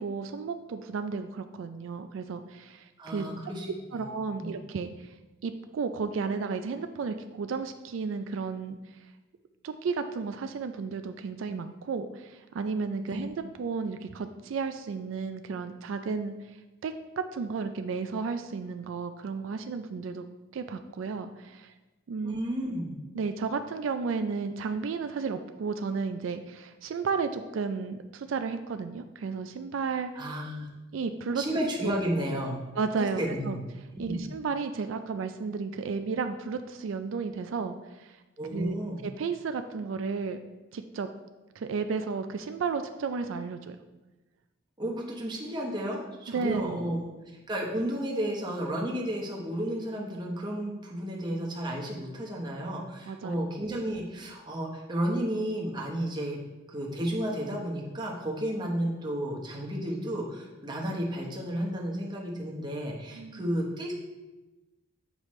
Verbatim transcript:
고 손목도 부담되고 그렇거든요. 그래서 그 아 그럴 수 있네요. 컴대처럼 이렇게 입고 거기 안에다가 이제 핸드폰을 이렇게 고정시키는 그런 조끼 같은 거 사시는 분들도 굉장히 많고 아니면은 그 어. 핸드폰 이렇게 거치할 수 있는 그런 작은 백 같은 거 이렇게 매서 할 수 있는 거 그런 거 하시는 분들도 꽤 봤고요. 음 음. 네 저 같은 경우에는 장비는 사실 없고 저는 인제 신발에 쪼끔 투자를 했거든요. 그래서 신발이 아. 신발이 블루투스로 중요하겠네요 쓸 맞아요. 때는. 그래서 이게 음. 신발이 제가 아까 말씀드린 그 앱이랑 블루투스 연동이 돼서 그 제 오. 페이스 같은 거를 직접 그 앱에서 그 신발로 측정을 해서 알려줘요. 어 그것도 좀 신기한데요. 전혀 네. 어 그러니까 운동에 대해서 러닝에 대해서 모르는 사람들은 그런 부분에 대해서 잘 알지 못하잖아요. 맞아요. 어 굉장히 어 러닝이 많이 이제 그 대중화되다 보니까 거기에 맞는 또 장비들도 나날이 발전을 한다는 생각이 드는데 음. 그 뛸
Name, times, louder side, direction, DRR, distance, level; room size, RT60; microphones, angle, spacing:
voice 1, 0.0-3.3 3.9-5.1 5.4-8.8 9.6-16.6 16.8-20.3 20.5-21.7 22.1-22.4 23.1-30.1 30.9-31.4 31.8-32.0 32.8-33.6 34.0-38.2 38.5-38.8 39.0-40.4 40.7-41.1 41.6-43.8 46.3-46.8 53.1-53.4 63.2-63.5, right 5 dB, 85° right, 8 dB, 0.4 m, -33 dB
voice 2, 3.0-4.1 4.4-4.5 13.0-13.2 22.2-22.9 30.1-30.7 31.4-32.6 33.0-33.6 33.9-34.2 38.4-39.1 44.8-47.0 47.5-56.4 56.7-64.0, equal, 20° right, -2 dB, 1.0 m, -32 dB
7.4 x 4.9 x 3.1 m, 1.1 s
head